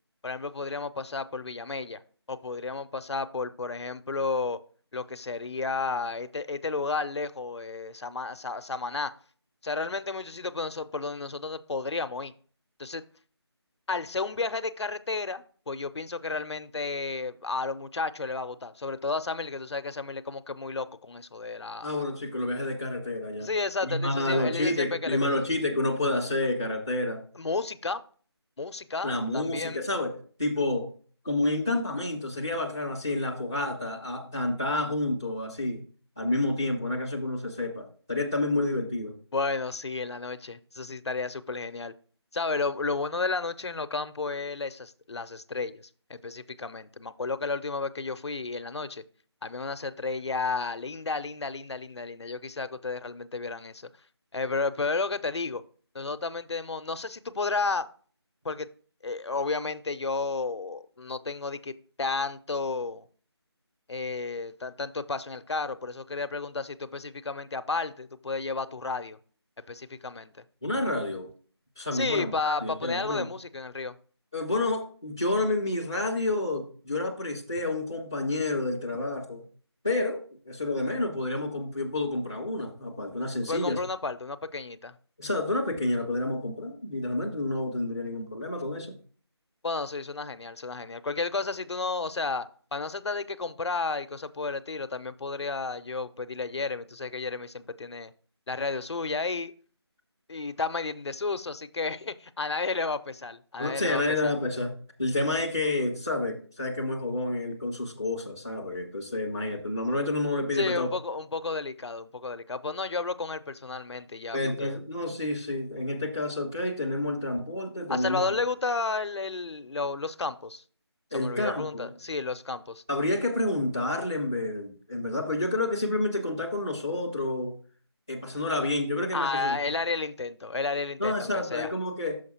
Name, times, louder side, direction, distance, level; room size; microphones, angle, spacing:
voice 1, 0.2-2.0 2.3-4.6 4.9-9.1 9.6-12.3 12.8-13.0 13.9-21.9 23.4-25.3 27.4-28.0 28.6-29.8 39.3-41.9 42.3-45.8 46.1-49.0 49.4-53.9 54.3-55.6 55.9-57.9 58.4-58.7 59.0-63.1 63.9-69.2 69.7-70.3 71.9-73.9 83.5-84.9 89.6-98.1 98.5-99.5 100.3-104.3 110.5-114.8 117.9-120.6 121.1-122.8 129.1-131.7, left 4 dB, 75° left, 0.6 m, -32 dB
voice 2, 21.8-23.5 23.8-27.2 29.0-30.1 30.4-30.9 31.2-35.8 36.2-39.1 70.6-71.3 71.8-73.3 74.3-79.4 79.8-83.8 85.2-89.0 103.6-104.7 105.0-110.9 114.3-118.2 121.1-121.9 122.9-127.6 128.1-129.6 131.0-132.2, left 2 dB, 5° left, 0.4 m, -29 dB
6.4 x 4.8 x 4.3 m
figure-of-eight pair, 170°, 14 cm